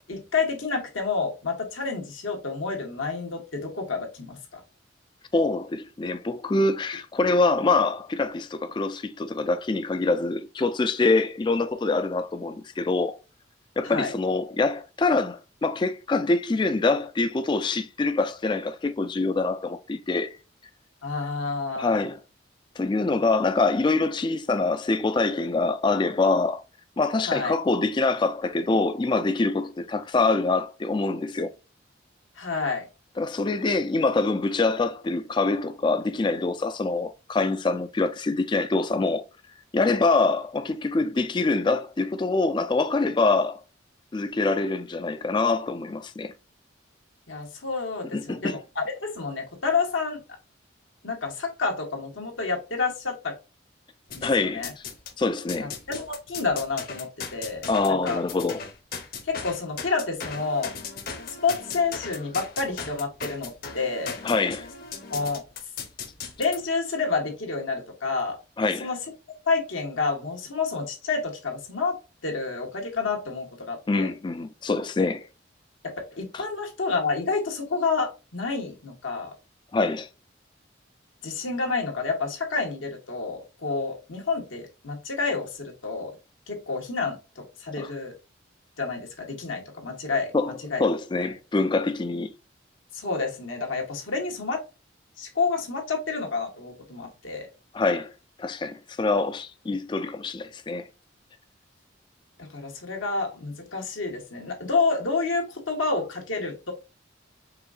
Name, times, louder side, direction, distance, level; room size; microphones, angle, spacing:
voice 1, 0.1-4.6 13.8-14.1 21.0-22.0 27.2-27.5 32.4-32.9 47.3-50.2 51.0-53.4 54.1-54.7 55.6-57.6 58.0-58.2 59.2-60.7 61.4-64.1 65.1-65.4 66.4-68.4 68.8-69.0 69.5-74.1 75.8-79.3 81.2-86.1 86.5-88.1 88.8-90.8 91.2-91.3 92.9-94.6 95.2-97.5 102.4-106.7, left 4 dB, 90° left, 1.5 m, -29 dB
voice 2, 5.3-13.2 13.8-20.4 21.8-22.2 22.8-26.6 27.0-31.5 33.2-39.2 39.7-43.6 44.1-46.3 48.1-48.6 54.2-54.8 55.2-55.7 57.7-58.7 64.2-64.7 68.6-68.9 73.9-75.3 76.3-76.4 79.7-80.1 87.8-87.9 90.3-90.5 90.8-92.3 97.7-98.1 98.4-100.9, left 3 dB, 25° left, 0.3 m, -25 dB
sound 1, 54.1-55.1 55.5-66.6, left 5 dB, 50° left, 0.8 m, -37 dB
4.9 x 3.6 x 2.4 m
head